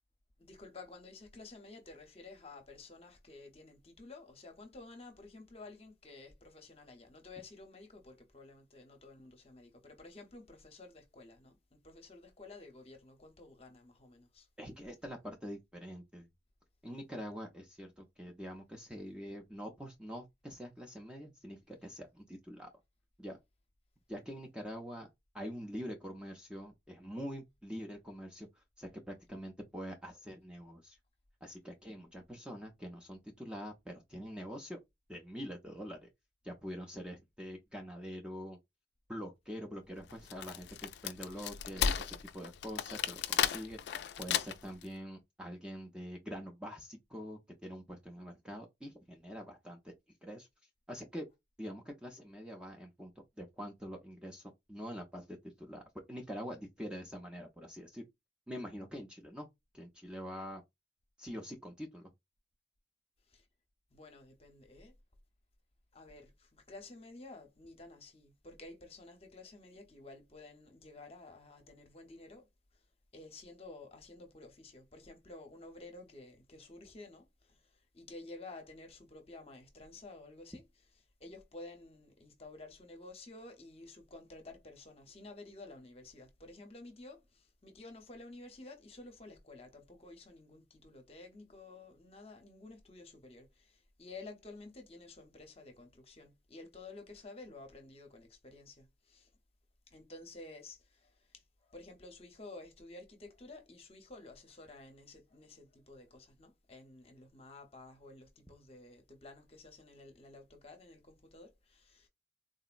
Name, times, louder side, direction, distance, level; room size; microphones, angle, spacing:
voice 1, 0.4-14.5 63.2-63.5 63.9-65.0 65.9-72.9 73.1-99.3 99.9-112.1, left 2 dB, 35° left, 0.8 m, -52 dB
voice 2, 14.6-16.3 16.8-22.7 23.2-23.4 24.1-25.1 25.3-31.0 31.4-34.8 35.1-36.1 36.4-38.6 39.1-43.8 44.2-49.9 50.2-50.5 50.9-51.3 51.6-53.1 53.4-58.0 58.5-59.5 59.7-60.6 61.2-62.1, equal, 5° right, 0.5 m, -45 dB
Wood, 40.1-44.8, left 8 dB, 70° left, 0.3 m, -34 dB
3.7 x 2.0 x 2.4 m
head